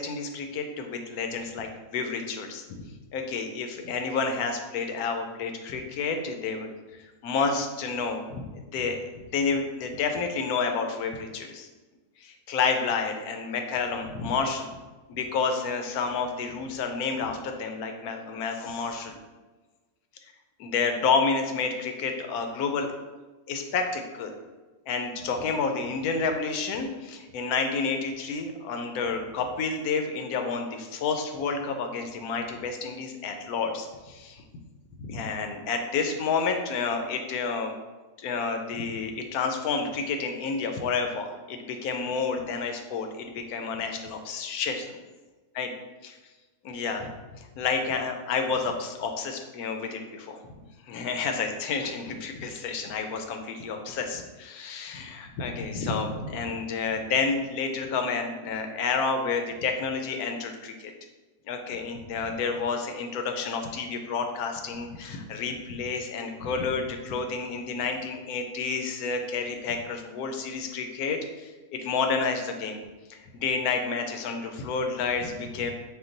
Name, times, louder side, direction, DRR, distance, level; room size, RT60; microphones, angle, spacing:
voice 1, 0.0-2.8 3.1-6.7 7.2-8.4 8.7-11.7 12.2-14.8 15.1-19.2 20.6-22.9 23.5-24.3 24.9-34.4 35.0-37.7 38.2-44.9 45.6-45.7 46.6-47.1 47.6-50.4 50.9-60.9 61.5-72.8 73.4-75.7, left 5 dB, 75° left, 5 dB, 1.1 m, -30 dB
5.7 x 2.3 x 3.8 m, 1.2 s
omnidirectional pair, 1.6 m